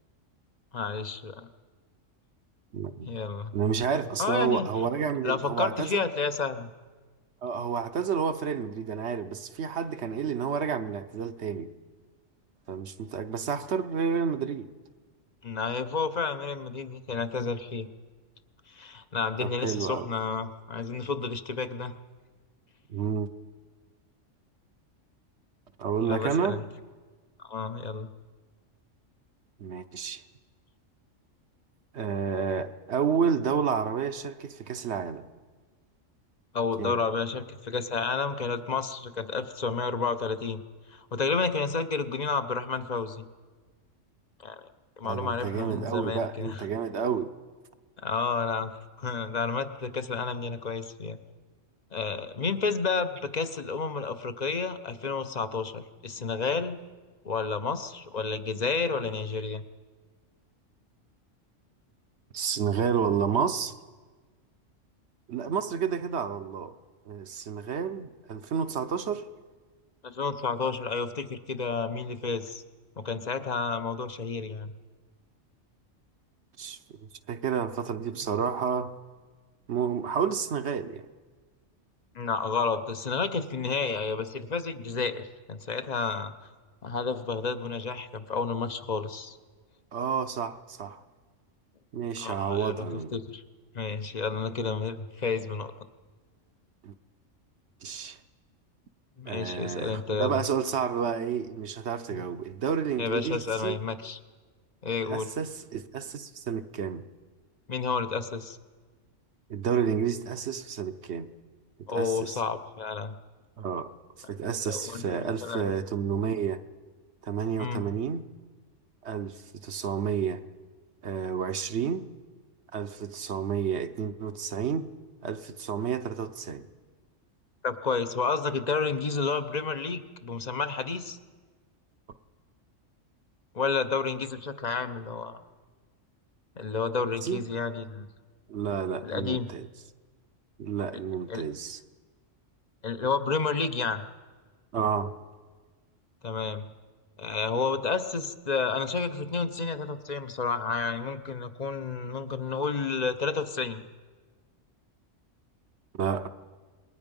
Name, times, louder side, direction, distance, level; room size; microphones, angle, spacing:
voice 1, 0.7-1.5 3.0-3.5 4.2-4.7 5.2-6.7 15.4-17.9 18.7-22.0 26.1-26.6 27.4-28.1 36.5-40.6 40.9-43.3 44.4-44.6 45.0-46.6 48.0-51.2 51.9-56.8 57.2-59.6 70.0-72.6 73.0-74.7 82.1-86.3 86.8-89.4 92.2-93.4 93.7-95.7 99.2-100.4 102.1-102.2 103.0-104.2 104.8-105.3 107.7-108.6 111.9-113.2 114.6-115.0 115.4-115.7 117.6-117.9 127.6-131.2 133.5-135.4 136.6-138.1 139.0-139.5 140.9-141.0 141.3-141.4 142.8-144.0 146.2-146.7 147.2-153.8, left 4 dB, 40° left, 0.8 m, -31 dB
voice 2, 2.7-3.1 3.5-6.0 7.4-11.7 12.7-14.7 19.4-20.1 22.9-23.3 25.8-26.6 29.6-30.2 31.9-35.3 36.8-37.0 45.1-47.3 62.3-63.7 65.3-66.7 67.1-69.3 76.6-78.9 79.7-81.1 89.9-91.0 91.9-93.2 96.8-96.9 97.8-98.2 99.3-103.8 105.1-107.0 109.5-111.3 111.9-112.4 113.6-113.9 114.3-116.6 117.2-118.3 119.0-120.4 121.0-122.1 122.7-124.9 125.2-126.7 137.2-137.4 138.5-139.7 140.6-141.8 144.7-145.1 156.0-156.3, right 7 dB, 60° right, 1.0 m, -30 dB
27.5 x 20.5 x 5.3 m
omnidirectional pair, 1.3 m